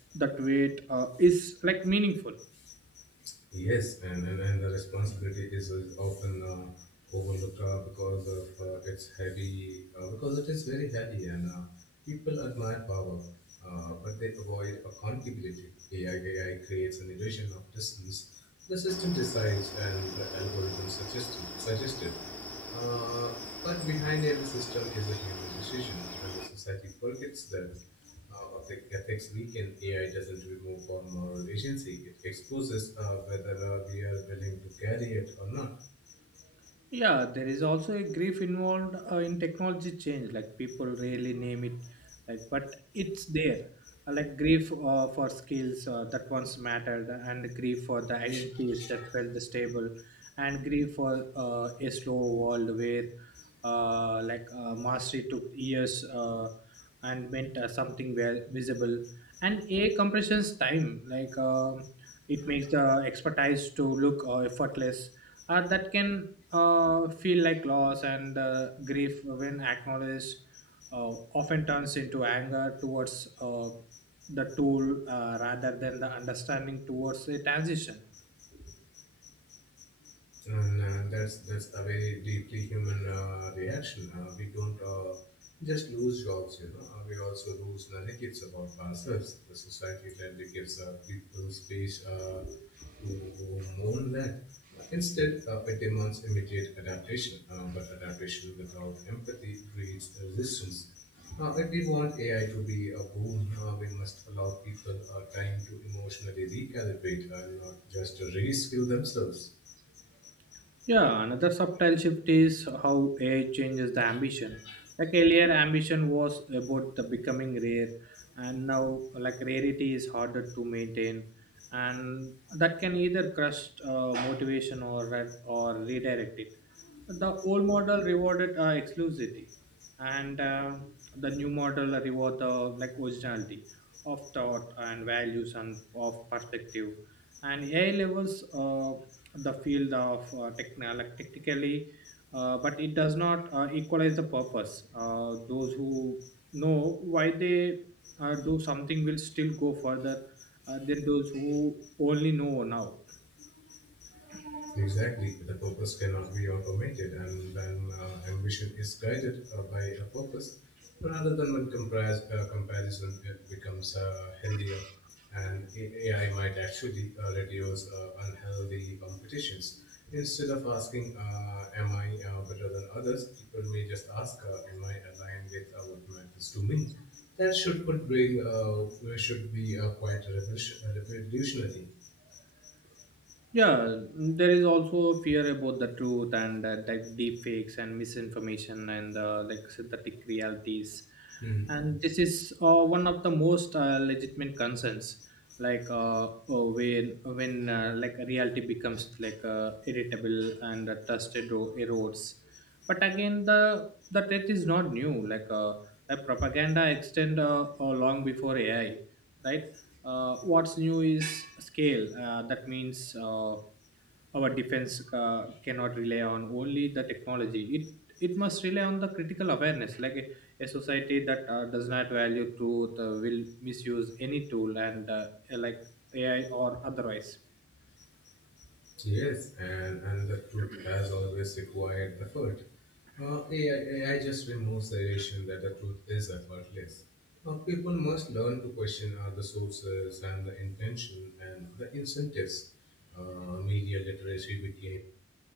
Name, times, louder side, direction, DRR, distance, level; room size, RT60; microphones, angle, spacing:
voice 1, 0.1-2.3 36.9-41.7 42.3-42.6 42.9-43.6 44.1-49.9 50.4-53.3 53.6-56.5 57.0-59.0 59.4-61.8 62.3-65.1 65.5-66.2 66.5-70.3 70.9-73.8 74.3-78.0 92.4-92.6 93.0-93.2 101.2-101.4 110.9-117.9 118.4-121.2 121.7-126.5 127.1-129.4 130.0-130.8 131.1-133.6 134.0-136.4 136.7-137.0 137.4-139.0 139.3-141.1 141.4-141.8 142.3-146.2 146.5-147.8 148.2-150.2 150.7-152.9 154.1-154.9 164.5-164.9 183.5-190.0 190.3-195.1 195.6-202.3 202.9-203.8 204.1-205.8 206.1-209.0 209.4-209.6 210.0-213.6 214.3-217.8 218.2-220.3 220.6-225.7 226.1-227.4 230.6-230.9, right 2 dB, 45° right, 8 dB, 1.8 m, -30 dB
voice 2, 3.2-11.7 12.1-22.2 22.5-35.7 36.1-36.2 40.7-41.0 41.4-41.7 42.1-42.5 44.1-44.2 48.3-49.2 49.6-49.8 50.2-50.6 53.4-53.7 54.8-55.1 56.7-57.1 58.7-58.8 61.3-61.6 62.1-62.7 65.4-65.5 68.5-68.7 70.5-71.5 73.1-73.2 73.6-73.7 74.2-74.6 77.0-77.1 78.1-85.2 85.6-109.7 110.2-110.6 114.1-114.2 114.5-114.9 117.3-117.4 118.4-118.8 119.3-119.4 120.5-120.6 121.6-122.0 122.5-122.6 125.0-125.1 126.7-127.8 129.5-130.2 130.8-131.4 132.8-132.9 133.4-134.6 135.7-136.4 137.6-137.7 139.4-139.5 140.3-140.7 142.0-142.7 144.1-144.2 145.0-145.1 145.6-145.7 146.2-146.6 148.0-148.7 149.2-149.5 150.6-151.0 152.1-152.2 153.1-160.6 161.0-164.8 165.3-183.0 183.6-183.7 186.0-186.4 187.4-187.5 189.5-189.6 191.0-191.1 191.3-191.8 194.6-194.7 195.5-195.9 196.8-196.9 197.4-197.5 199.2-199.3 199.8-199.9 202.5-202.9 206.4-206.5 209.4-209.8 210.3-210.4 215.5-215.6 216.7-216.8 217.8-217.9 226.4-226.5 228.0-228.3 228.8-232.6 233.2-237.0 237.4-242.7 243.1-245.0, equal, 60° left, 8 dB, 3.4 m, -36 dB
sound 1, 18.9-26.5, left 1 dB, 10° left, 1.5 m, -41 dB
20.0 x 10.0 x 6.1 m, 0.42 s
head